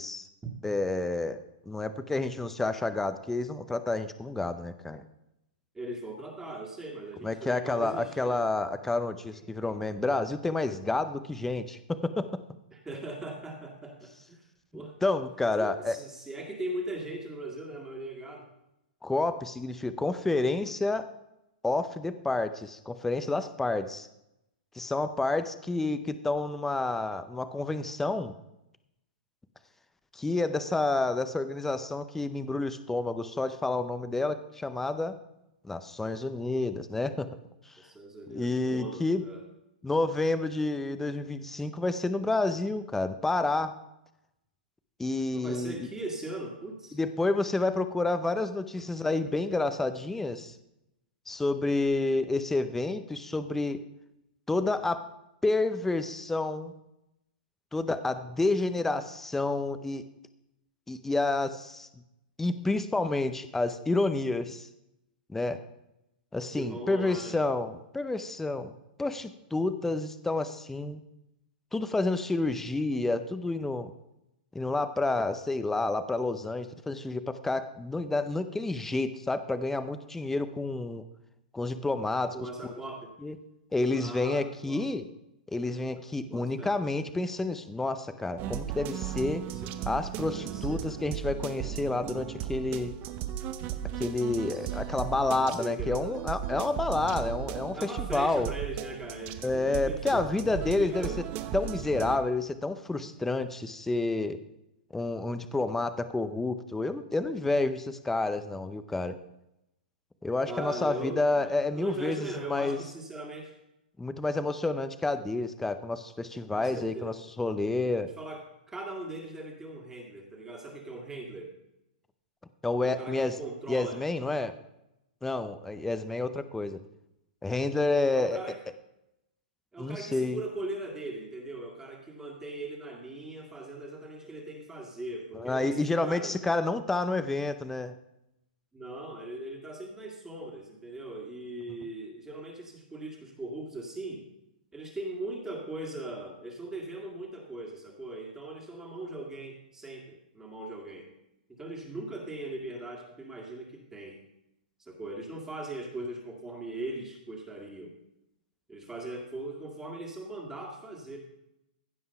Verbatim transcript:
é, não é porque a gente não se acha gado que eles não vão tratar a gente como gado, né, cara? Eles vão tratar, eu sei, mas a Como é gente que é também pode aquela, existir. aquela, aquela notícia que virou meme? Brasil tem mais gado do que gente. Pô, Então, cara, é, se, se é que tem muita gente no Brasil, né? A maioria é gado. COP significa Conferência of the Parties, Conferência das Partes, que são as partes que que estão numa, numa convenção que é dessa, dessa organização que me embrulha o estômago só de falar o nome dela, chamada Nações Unidas, né? Nações Unidas, E ONU, que é. novembro de dois mil e vinte e cinco vai ser no Brasil, cara, no Pará. Vai ser E, aqui esse ano? e Putz. depois você vai procurar várias notícias aí bem engraçadinhas sobre esse evento e sobre toda a perversão, toda a degeneração e, e, e as e principalmente as ironias, né? Que Assim, vão rolar, né? perversão, perversão, prostitutas estão assim, tudo fazendo cirurgia, tudo indo, indo lá pra, sei lá, lá pra Los Angeles, tudo fazendo cirurgia pra ficar no- na- naquele jeito, sabe? Pra ganhar muito dinheiro com, com os diplomatas, com Com os essa políticos. cópia. Porque eles vêm Ah, top. aqui, eles vêm aqui Boto fé. unicamente pensando nisso. Nossa, cara, como que deve ser as prostitutas que a gente vai conhecer lá durante aquele, aquele, aquela balada, né? Que é, um, é é uma balada, é um, é um É uma festa pra festival. eles, né, cara? Eles, eles É porque a vida vivem, deles deve vivem ser tão miserável, deve ser tão frustrante ser um, um diplomata corrupto. Eu, eu não invejo esses caras, não, viu, cara? Eu acho que a Ah, nossa vida eu, é, é eu não mil invejo vezes mesmo. Eu acho que, mais, sinceramente, muito mais emocionante que a deles, cara, com nossos com festivais aí, com certeza. nossos Vou te rolês. falar, cada um deles deve ter um handler, tá ligado? Sabe o que é um handler? É o É o E- cara que Yes, Yes controla. Man, não é? Não, Yes Man é outra coisa. Handler É o é, é- cara, é- é o não cara que segura a sei. coleira dele, entendeu? É o cara que mantém ele na linha, fazendo exatamente o que ele tem que fazer. Porque Ah, e, e esses geralmente esse caras, cara não tá no evento, né? não, ele, ele tá sempre nas sombras, entendeu? E geralmente esses políticos corruptos assim, eles têm muita coisa, eles estão devendo muita coisa, sacou? Então eles estão na mão de alguém, sempre na mão de alguém. Então eles nunca têm a liberdade que tu imagina que tem, sacou? Eles não fazem as coisas conforme eles gostariam. Eles fazem as coisas conforme eles são mandatos fazer.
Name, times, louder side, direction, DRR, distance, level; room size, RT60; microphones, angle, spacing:
voice 1, 0.6-5.0 7.2-12.3 15.0-16.0 19.0-21.1 21.6-24.1 24.7-28.3 30.1-35.1 35.6-37.3 38.3-39.2 39.8-43.8 45.0-45.9 46.9-50.5 51.3-53.8 54.5-55.0 55.4-56.7 57.7-60.0 60.9-61.9 62.4-64.7 65.3-65.6 66.3-68.7 69.0-71.0 71.7-73.9 74.5-81.0 81.5-82.5 83.2-83.3 83.7-85.1 85.5-89.4 89.9-92.9 94.0-98.5 99.4-101.1 101.5-104.4 104.9-109.2 110.2-112.8 114.0-118.1 122.6-123.4 123.7-124.5 125.2-126.8 127.4-128.4 129.8-130.4 135.4-137.9, left 2 dB, 5° left, 11 dB, 0.6 m, -29 dB
voice 2, 5.7-8.5 9.3-9.7 12.7-14.4 14.7-15.0 15.6-18.5 37.8-39.4 45.3-47.0 48.8-48.9 49.5-49.6 66.6-67.4 82.3-83.1 83.9-84.9 85.6-86.8 89.5-89.7 90.3-91.0 94.5-94.8 95.4-96.2 97.1-97.2 97.7-100.3 100.7-101.2 102.1-102.2 103.4-103.5 110.5-113.6 116.5-117.2 118.0-121.5 122.8-124.1 128.1-128.6 129.7-136.4 138.7-144.3 144.7-151.1 151.5-154.2 154.8-157.9 158.7-161.2, right 2 dB, 10° right, -1 dB, 1.9 m, -40 dB
Sexy Jazz Loop, 88.4-102.2, right 10 dB, 35° right, 0.7 m, -36 dB
15.5 x 5.5 x 5.6 m, 0.86 s
hypercardioid pair, 135°, 5 cm